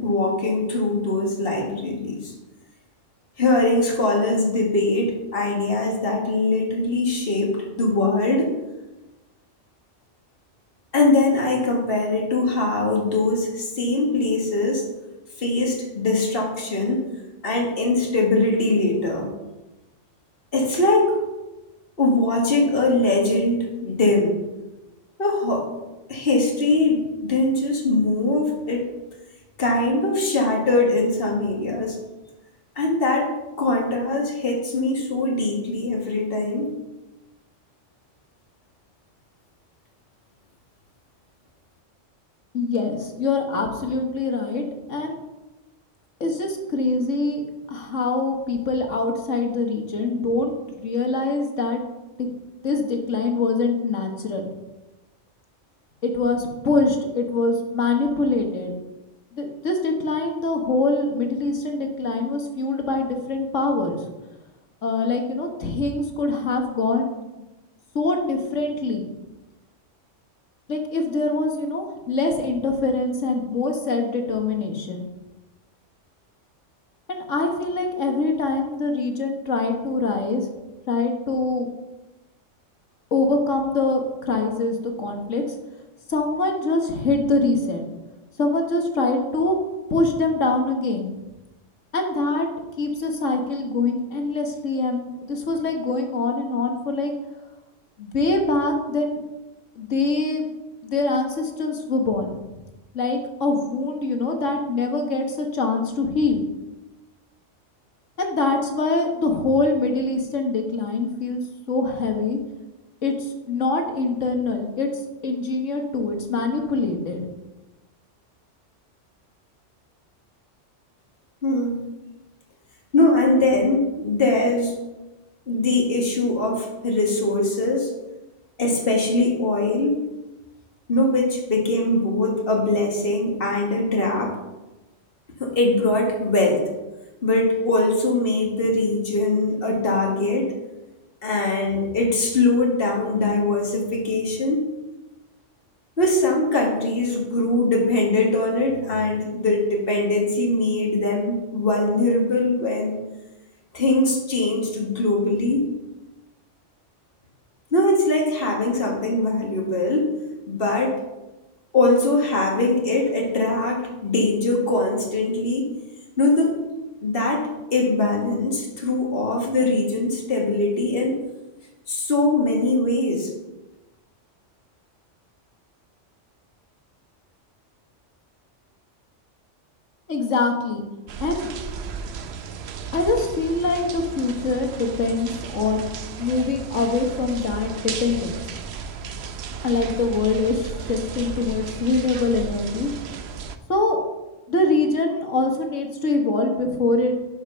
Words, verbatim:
walking through those libraries, hearing scholars debate ideas that literally shaped the world. And then I compare it to how those same places faced destruction and instability later. It's like watching a legend dim. The ho- history didn't just move, it kind of shattered in some areas. And that contrast hits me so deeply every time. Yes, you're absolutely right. And it's just crazy how people outside the region don't realize that de- this decline wasn't natural. It was pushed, it was manipulated. Th- this decline, the whole Middle Eastern decline, was fueled by different powers. Uh, like, you know, things could have gone so differently. Like, if there was, you know, less interference and more self determination. And I feel like every time the region tried to rise, tried to overcome the crisis, the conflicts, someone just hit the reset. Someone just tried to push them down again. And that keeps the cycle going endlessly. And this was like going on and on for like way back then they their ancestors were born. Like a wound, you know, that never gets a chance to heal. And that's why the whole Middle Eastern decline feels so heavy. It's not internal, it's engineered too, it's manipulated. No, and then there's the issue of resources, especially oil, no, which became both a blessing and a trap. It brought wealth, but also made the region a target, and it slowed down diversification. But some countries grew dependent on it, and the dependency made them vulnerable when things changed globally. No, it's like having something valuable, but also having it attract danger constantly. No, the that imbalance threw off the region's stability in so many ways. Exactly. And I just feel like the future depends on moving away from that dependence. And like the world is shifting towards renewable energy. So the region also needs to evolve before it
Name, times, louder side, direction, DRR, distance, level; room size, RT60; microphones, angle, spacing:
voice 1, 0.0-2.3 3.4-8.5 10.9-14.8 15.4-17.0 17.4-19.3 20.5-21.2 22.0-24.4 25.2-25.7 26.1-28.9 29.6-32.0 32.8-33.3 33.6-36.7 121.4-121.9 122.9-124.7 125.5-127.9 128.6-130.0 130.9-134.3 135.4-136.6 137.2-140.5 141.2-144.6 146.0-153.0 153.7-155.7 157.7-160.1 160.5-161.0 161.7-165.7 166.2-166.5 167.0-171.2 171.9-173.3, left 2 dB, 50° left, -1 dB, 2.1 m, -21 dB
voice 2, 42.5-44.6 44.9-45.2 46.2-47.4 47.7-51.8 52.2-52.3 52.6-54.5 56.0-58.7 59.3-64.0 64.8-67.1 68.0-69.0 70.7-75.0 77.1-80.5 80.9-81.7 83.1-85.4 86.1-87.9 88.4-89.6 89.9-91.1 91.9-92.5 92.8-97.1 98.0-99.2 99.8-100.5 100.8-102.4 102.9-106.4 108.2-111.4 111.7-112.4 113.0-114.9 115.2-117.3 180.1-180.9 181.2-181.5 182.9-185.9 186.2-188.4 189.6-192.9 193.7-194.0 194.5-197.2, left 3 dB, 90° left, 4 dB, 1.8 m, -24 dB
sound 1, 181.1-193.6, right 6 dB, 65° right, 0.9 m, -34 dB
11.5 x 5.9 x 5.6 m, 1.0 s
omnidirectional pair, 1.2 m